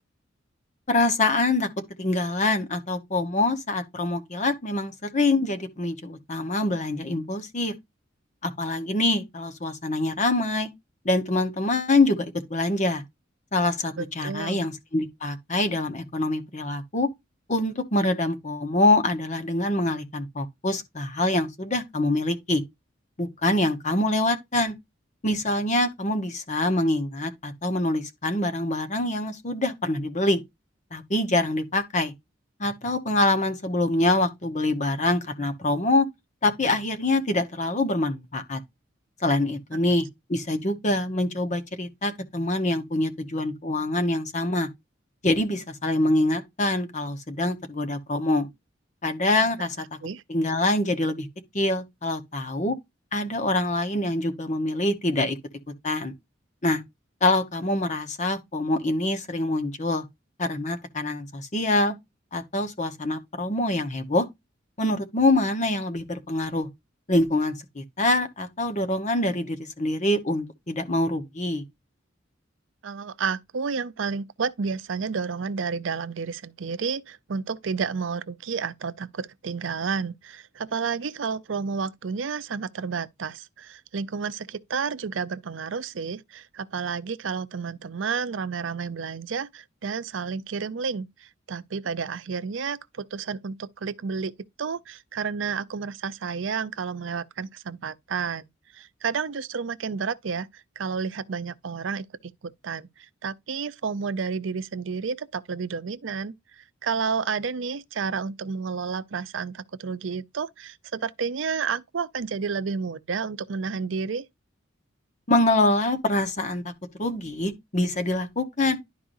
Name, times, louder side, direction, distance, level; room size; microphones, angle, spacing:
voice 1, 0.9-1.7 2.0-7.7 8.4-10.7 11.0-13.0 13.5-17.1 17.5-22.6 23.2-24.7 25.2-30.4 30.9-32.1 32.6-36.1 36.4-38.6 39.2-44.7 45.2-48.5 49.0-49.8 50.3-51.3 51.5-52.7 53.1-55.4 55.8-56.1 56.6-56.8 57.2-60.0 60.4-61.9 62.3-64.3 64.8-66.7 67.1-71.6 115.3-116.6 117.0-118.8, left 2 dB, 40° left, 1.1 m, -25 dB
voice 2, 14.0-14.6 50.0-50.2 72.8-94.3 94.6-98.5 98.7-100.5 100.8-114.3, right 5 dB, 80° right, 0.5 m, -31 dB
11.5 x 4.7 x 2.7 m
head